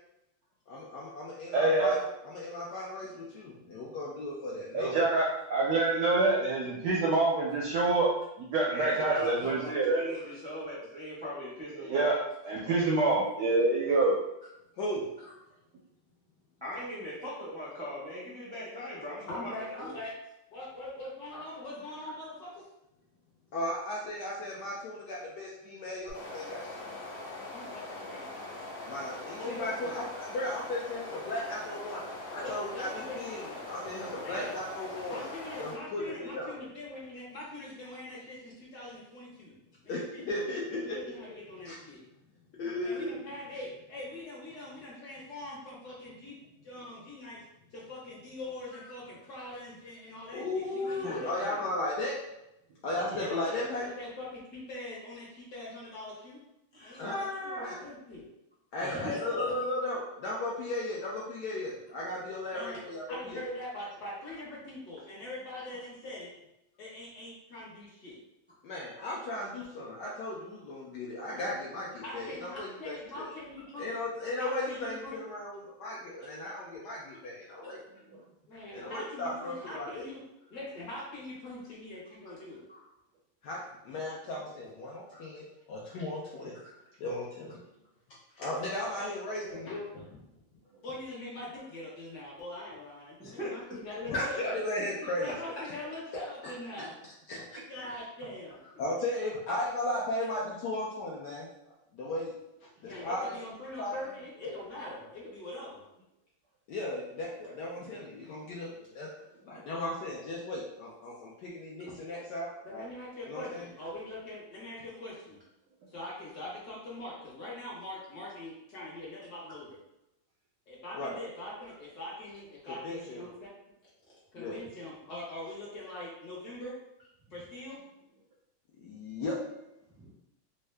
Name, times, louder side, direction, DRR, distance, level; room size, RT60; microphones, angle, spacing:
voice 1, 0.7-5.0 14.8-15.0 23.5-26.8 28.8-32.0 32.3-35.3 35.6-36.5 39.9-40.9 41.3-41.4 41.6-41.8 42.6-43.2 50.3-52.2 52.8-53.9 57.0-57.8 58.7-63.4 68.6-73.0 73.8-77.8 78.7-80.1 83.4-86.5 87.0-87.6 88.3-90.2 94.1-95.3 96.8-96.9 97.3-97.6 98.8-101.5 101.9-102.3 102.8-103.3 103.8-103.9 104.4-104.6 106.7-109.1 109.5-112.9 113.3-113.7 120.9-121.1 122.6-123.2 124.4-124.6 128.8-129.4, left 1 dB, 70° left, -4 dB, 1.0 m, -36 dB
voice 2, 1.5-1.9 4.7-8.1 8.4-10.0 11.8-12.2 12.4-14.1, right 2 dB, 75° right, -4 dB, 0.9 m, -26 dB
voice 3, 8.7-12.1 12.6-12.7 16.6-19.9 48.7-48.9 50.8-51.5 56.7-57.0 58.8-59.4 82.2-82.3 82.7-82.8 85.1-85.2 86.5-86.7 93.2-93.8 130.0-130.1, left 1 dB, 35° right, -10 dB, 0.4 m, -40 dB
voice 4, 19.3-20.1 20.5-22.6 27.4-28.4 29.4-30.0 32.4-33.6 34.2-34.5 35.1-39.6 39.8-40.2 40.7-42.0 42.8-46.4 46.6-47.4 47.7-51.6 53.1-56.4 56.8-58.2 58.8-59.5 62.5-62.8 63.1-66.3 66.8-68.2 72.0-73.9 74.4-75.2 78.5-80.2 80.5-82.6 88.4-89.0 89.4-89.6 90.8-94.6 95.2-96.9 97.7-98.6 102.8-105.8 112.6-115.4 115.9-119.8 120.7-123.5 124.3-126.7 127.3-127.8, left 1 dB, 55° left, -6 dB, 1.5 m, -43 dB
sound 1, 26.1-35.7, left 2 dB, 90° left, 1.7 m, -42 dB
3.6 x 2.2 x 3.2 m, 0.87 s
omnidirectional pair, 2.3 m